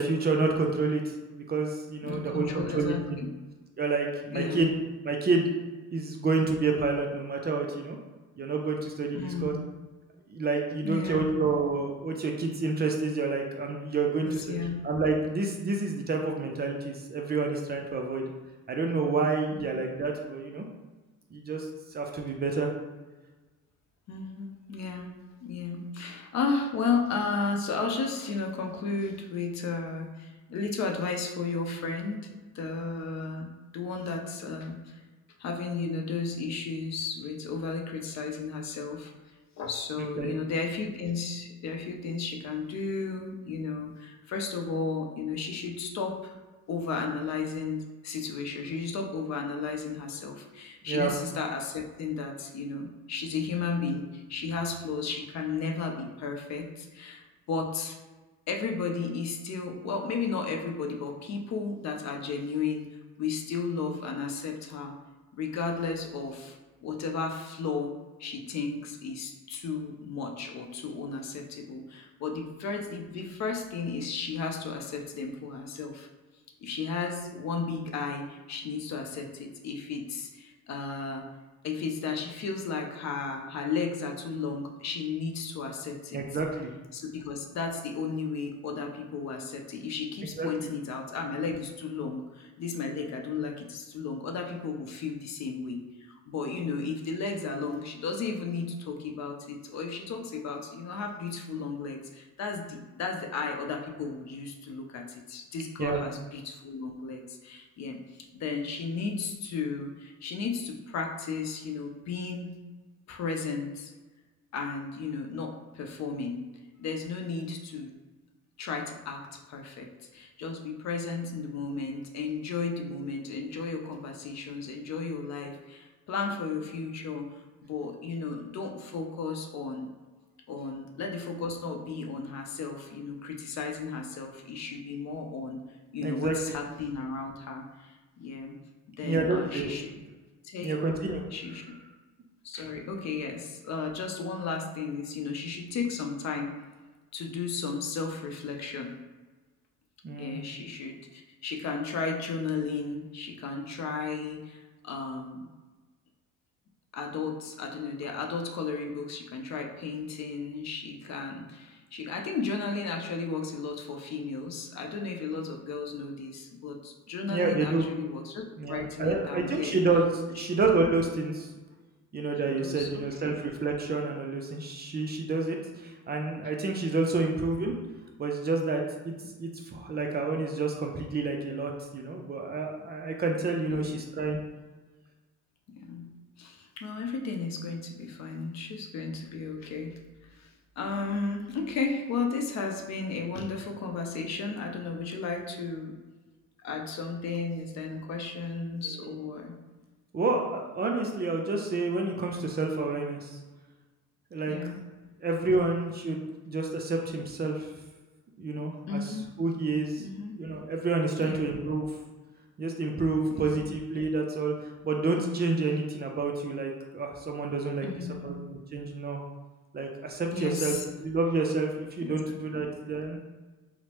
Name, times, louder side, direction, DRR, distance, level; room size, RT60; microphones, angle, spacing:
voice 1, 0.0-3.2 3.8-4.8 5.0-5.5 5.9-8.0 8.4-9.5 10.3-14.5 14.8-18.3 18.7-20.6 21.3-22.7 40.0-40.3 50.9-51.1 86.1-86.7 90.4-90.7 105.8-106.0 136.0-136.3 139.0-140.0 140.6-141.2 150.0-150.4 167.3-167.9 168.6-170.0 170.4-171.5 172.1-177.8 178.2-179.1 179.4-184.4 198.9-199.1 200.1-203.4 204.3-204.6 205.2-207.7 208.4-210.1 210.3-212.0 212.6-219.2 219.7-223.2, right 3 dB, 30° right, 2 dB, 0.4 m, -29 dB
voice 2, 2.0-3.3 4.3-4.7 9.1-9.7 10.8-11.3 14.2-14.8 19.5-19.6 24.1-32.3 32.5-35.0 35.4-39.1 39.6-46.3 46.7-58.0 58.5-62.9 63.2-65.0 65.3-67.9 68.2-76.1 76.6-81.3 81.6-86.2 86.9-95.8 96.3-108.0 108.4-112.6 113.1-113.9 114.5-116.4 116.8-117.9 118.6-127.4 127.7-129.9 130.5-135.6 135.9-138.6 139.0-139.9 140.4-140.8 141.3-141.6 142.4-146.5 147.1-149.0 150.2-155.5 156.9-168.4 168.7-169.7 170.3-170.4 172.6-173.3 183.7-183.9 185.8-186.1 186.4-190.0 190.3-196.0 196.6-199.6 204.5-204.8 208.9-209.3 210.0-210.4 211.2-211.5 213.4-213.7 217.8-218.4 220.3-220.8 222.0-222.2 222.5-222.7, left 4 dB, 50° left, 3 dB, 0.6 m, -34 dB
3.0 x 2.1 x 2.9 m, 1.2 s
supercardioid pair, 75°, 34 cm